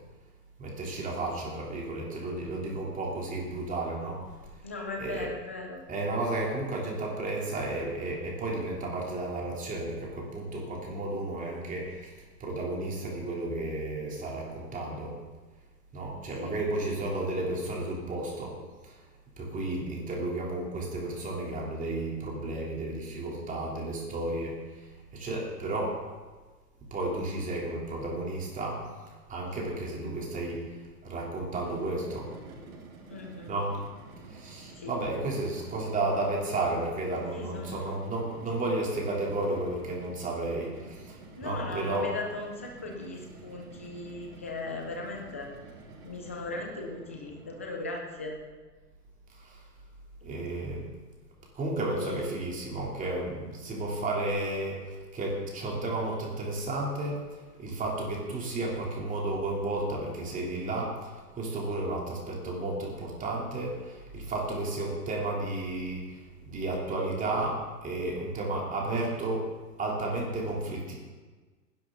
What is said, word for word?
metterci la faccia, tra virgolette, lo, lo dico un po' così brutale, no? No, ma è vero, è vero. È una cosa che comunque la gente apprezza e, e, e poi diventa parte della narrazione, perché a quel punto in qualche modo uno è anche protagonista di quello che sta raccontando, no? Cioè magari poi ci sono delle persone sul posto, per cui interroghiamo con queste persone che hanno dei problemi, delle difficoltà, delle storie, eccetera, però poi tu ci sei come protagonista anche perché sei tu che stai raccontando questo, no? Vabbè, queste sono cose da, da pensare, perché da, non, non, so, non, non voglio essere categorico perché non saprei. No, no, però... mi hai dato un sacco di spunti che veramente mi sono veramente utili, davvero grazie. E... comunque penso che è fighissimo, che si può fare, che c'è un tema molto interessante, il fatto che tu sia in qualche modo coinvolta perché sei di là, questo pure è un altro aspetto molto importante. Il fatto che sia un tema di, di attualità e un tema aperto, altamente conflittivo.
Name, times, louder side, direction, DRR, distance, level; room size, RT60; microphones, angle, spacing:
voice 1, 0.6-4.5 5.0-5.3 5.9-12.1 12.4-15.2 15.9-18.6 18.8-19.0 19.4-26.0 26.9-32.3 33.5-33.8 34.3-42.1 49.3-49.6 50.2-50.9 51.5-69.5 69.8-70.9, right 2 dB, 15° right, -3 dB, 3.4 m, -33 dB
voice 2, 4.6-5.8 16.4-16.5 33.1-33.5 34.7-35.0 37.3-38.0 41.3-45.5 46.0-48.4 51.9-52.3, left 2 dB, 10° left, 1 dB, 0.3 m, -38 dB
sound 1, 31.4-47.9, right 3 dB, 55° right, 3.7 m, -49 dB
19.5 x 10.5 x 3.9 m, 1.3 s
hypercardioid pair, 130°, 49 cm